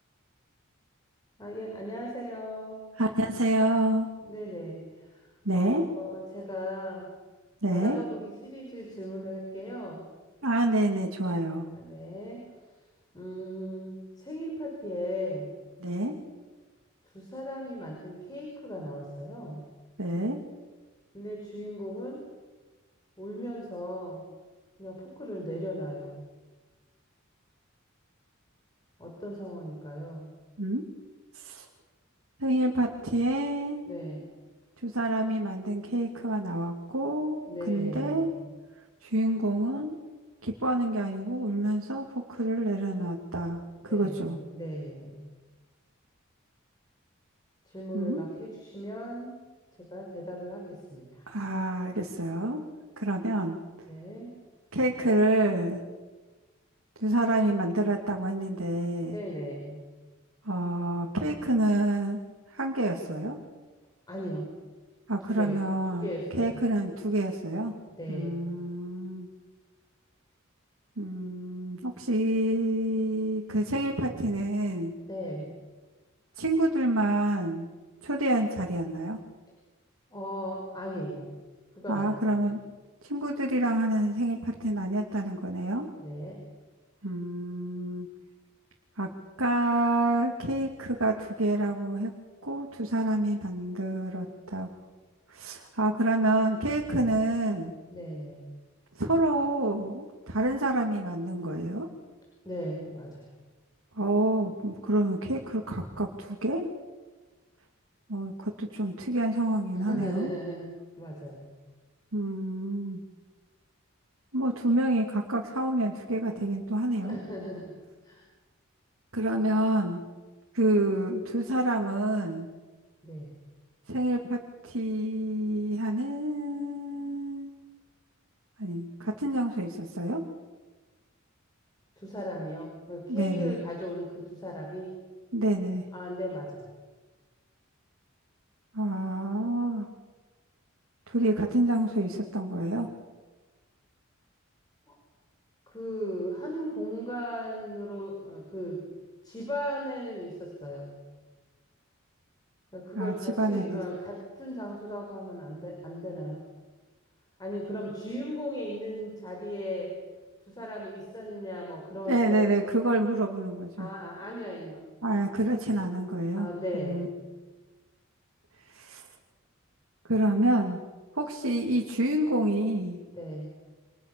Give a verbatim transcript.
아, 예, 안녕하세요. 안녕하세요. 네네. 네, 어, 제가 네. 알아보기 시리즈 질문할게요. 아, 네네, 좋아요. 네. 음, 생일 파티에 네, 두 사람이 만든 케이크가 나왔어요. 네, 근데 주인공은 울면서 그냥 포크를 내려놔요. 어떤 상황일까요? 음? 생일 파티에 네. 두 사람이 만든 케이크가 나왔고, 네. 근데 주인공은 기뻐하는 게 아니고 울면서 포크를 내려놨다. 그거죠. 네. 네. 질문을 막 음? 해주시면 제가 대답을 하겠습니다. 아, 알겠어요. 그러면 네. 케이크를 두 사람이 만들었다고 했는데, 네네. 어, 케이크는 한 개였어요? 아니요. 아, 두 개, 두 그러면 개였어요. 케이크는 두 개였어요? 네. 음, 음, 혹시 그 생일 파티는 네. 친구들만 초대한 자리였나요? 어, 아니에요. 그건 아, 아니에요. 그러면 친구들이랑 하는 생일 파티는 아니었다는 거네요? 네. 음, 아까 케이크가 두 개라고 했고, 두 사람이 만들었다고. 아, 그러면 케이크는 네. 서로 다른 사람이 만든 거예요? 네, 맞아요. 어, 그러면 케이크를 각각 두 개? 어, 그것도 좀 특이한 상황이긴 하네요. 맞아요. 음, 뭐 두 명이 각각 사오면 두 개가 되긴 또 하네요. 그러면 그 두 사람은 네. 생일 파티 하는, 아니, 같은 장소에 있었어요? 두 사람이요? 그 케이크를 네네. 가져오는 그 두 사람이? 네네. 아, 네, 맞아요. 아, 둘이 같은 장소에 있었던 거예요? 그, 한 공간으로, 그, 집안에 있었어요. 그걸 아, 같이, 집안에 있 어, 같은 장소라고 하면 안 돼, 안 되나요? 아니, 그럼 주인공이 있는 자리에 두 사람이 있었느냐, 뭐, 그런. 네네네, 그걸 물어보는 거죠. 아, 아니요, 아니요. 아, 그렇진 않은 거예요? 아, 네. 음. 그러면 혹시 이 주인공이 네.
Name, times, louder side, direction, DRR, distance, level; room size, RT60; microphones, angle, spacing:
voice 1, 1.4-2.9 4.2-5.7 6.0-7.1 7.7-10.1 11.7-12.4 13.1-15.5 17.0-19.6 21.1-22.2 23.2-24.3 24.8-26.2 29.0-30.3 33.9-34.3 37.5-38.6 43.8-45.3 47.6-49.4 49.8-51.3 53.9-54.3 59.1-59.9 64.1-64.5 65.3-65.6 66.0-66.6 68.0-68.5 74.9-75.6 80.1-81.3 81.8-82.5 86.0-86.4 97.9-98.5 102.4-103.3 109.7-111.5 117.0-117.7 118.0-118.2 123.0-123.3 132.0-134.9 135.9-136.7 144.9-145.0 145.7-148.8 149.2-151.0 152.7-156.4 157.4-159.9 160.5-162.5 163.8-165.0 166.3-167.1 173.1-173.5, equal, 20° left, 0 dB, 6.0 m, -37 dB
voice 2, 3.0-4.1 5.4-5.8 7.6-8.0 10.4-11.7 15.8-16.1 20.0-20.4 30.6-30.8 31.3-31.6 32.4-33.8 34.8-37.4 37.7-38.3 39.0-40.0 40.4-44.4 47.9-48.2 51.3-52.6 53.0-53.6 54.7-55.8 57.0-59.2 60.4-62.2 62.5-63.4 65.1-67.7 68.1-69.3 71.0-74.9 76.4-77.7 78.0-79.2 81.9-82.6 83.1-85.9 87.0-88.1 89.0-89.1 89.4-92.1 92.4-94.7 95.3-97.7 98.9-101.9 104.0-106.6 108.1-110.3 112.1-113.0 114.3-117.2 119.1-120.0 120.5-122.5 123.9-127.5 128.6-130.2 133.1-133.6 135.3-135.8 138.7-139.9 141.1-142.9 153.0-153.8 162.0-163.9 165.0-166.5 166.7-167.1 168.7-169.0 170.1-170.8 171.1-173.0, right 1 dB, 85° right, 1 dB, 2.9 m, -28 dB
30.0 x 27.0 x 7.1 m, 1.3 s
head